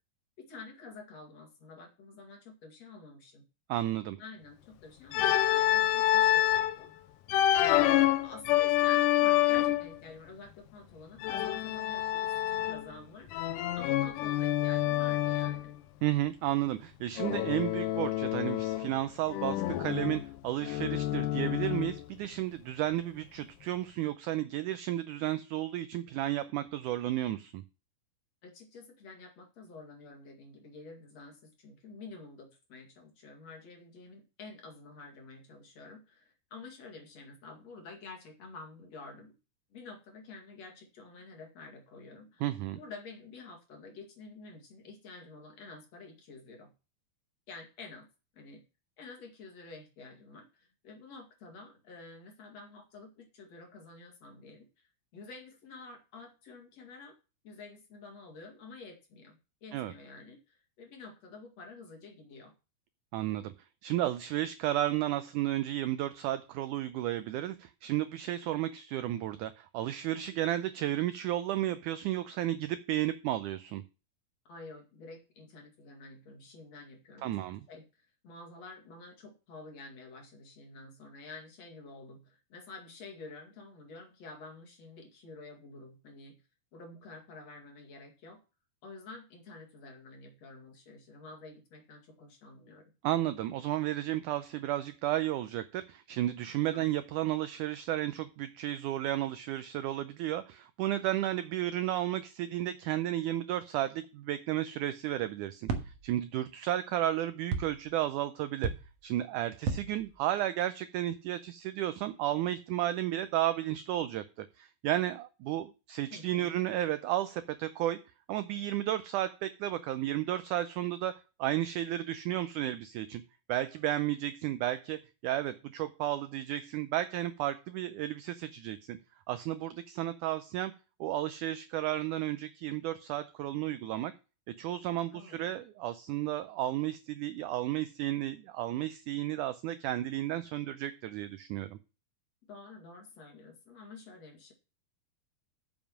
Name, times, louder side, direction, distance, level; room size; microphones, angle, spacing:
voice 1, 0.4-3.4 4.2-6.5 6.8-7.0 7.5-15.7 28.4-39.4 39.7-42.4 42.7-46.7 47.5-48.1 48.3-48.6 49.0-54.7 55.1-57.2 57.4-62.5 74.5-86.4 86.7-88.4 88.8-92.9 96.7-96.9 116.1-116.6 135.1-135.5 142.5-144.5, left 3 dB, 50° left, 3.2 m, -49 dB
voice 2, 3.7-4.2 16.0-27.6 42.4-42.8 59.7-59.9 63.1-63.5 63.8-73.8 77.2-77.7 93.0-108.7 109.0-118.0 118.3-123.2 123.5-129.0 129.3-130.7 131.0-134.1 134.5-141.8, right 13 dB, 85° right, 1.8 m, -33 dB
Organ, 5.1-6.8 7.3-9.9 11.2-12.9 13.3-15.6 17.2-19.0 19.3-22.0, left 13 dB, 80° left, 2.0 m, -27 dB
sound 1, 105.7-106.2 107.5-108.0 108.6-109.2 109.6-110.3, right 4 dB, 55° right, 2.0 m, -35 dB
7.2 x 7.2 x 6.0 m
omnidirectional pair, 4.2 m